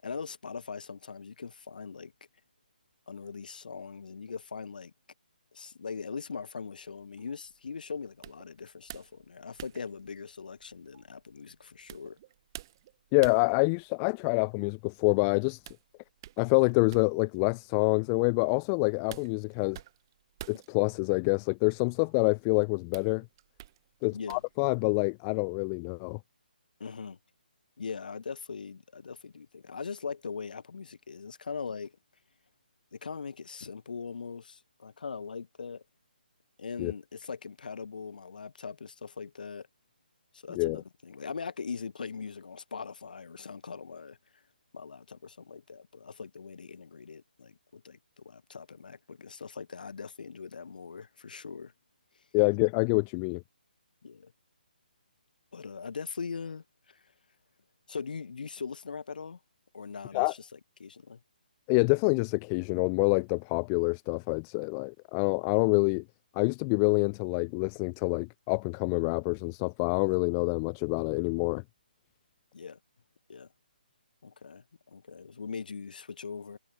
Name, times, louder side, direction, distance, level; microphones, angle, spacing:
voice 1, 0.0-2.1 3.1-4.9 5.5-12.2 24.1-24.4 26.8-27.2 27.8-32.0 32.9-35.8 36.6-39.7 40.3-44.2 44.7-51.7 54.0-54.3 55.5-57.0 57.9-59.4 59.7-61.2 72.5-72.8 73.3-73.5 74.2-76.6, left 5 dB, 60° left, 7.8 m, -41 dB
sound 1, 6.6-25.0, right 14 dB, 25° right, 3.4 m, -52 dB
voice 2, 13.1-15.6 16.4-19.8 20.5-23.2 24.0-26.2 36.8-36.9 40.6-40.8 52.3-53.4 60.1-60.3 61.7-66.0 66.3-71.6, left 36 dB, 15° left, 0.7 m, -27 dB
hypercardioid pair, 165°, 5 cm